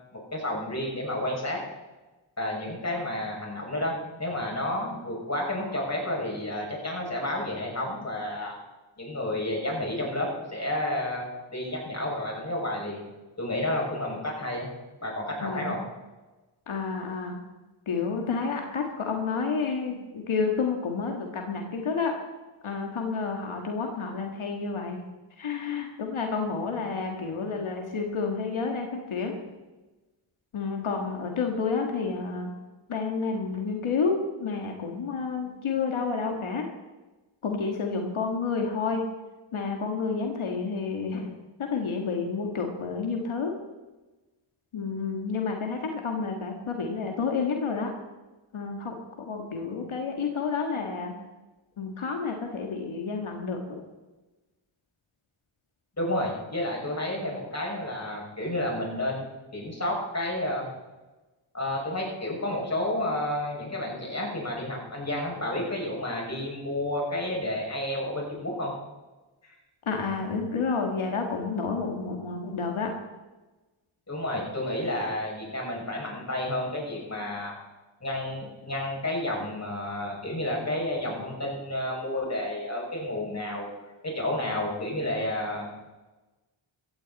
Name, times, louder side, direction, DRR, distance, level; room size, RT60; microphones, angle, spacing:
voice 1, 0.3-1.6 2.4-8.5 9.0-11.2 11.5-13.0 13.4-14.7 15.0-15.8 56.0-59.2 59.5-60.7 61.5-68.7 69.4-69.5 74.1-77.5 78.0-83.7 84.0-85.7, left 1 dB, 35° left, -1 dB, 6.6 m, -31 dB
voice 2, 15.4-15.8 16.7-17.4 17.9-22.1 22.6-25.0 25.4-29.4 30.5-32.5 32.9-36.7 37.4-39.0 39.5-41.3 41.7-43.6 44.7-48.0 48.5-51.2 51.8-53.8 69.9-73.0, left 5 dB, 85° left, 2 dB, 1.9 m, -30 dB
16.5 x 14.5 x 4.2 m, 1.1 s
cardioid pair, 65°, 48 cm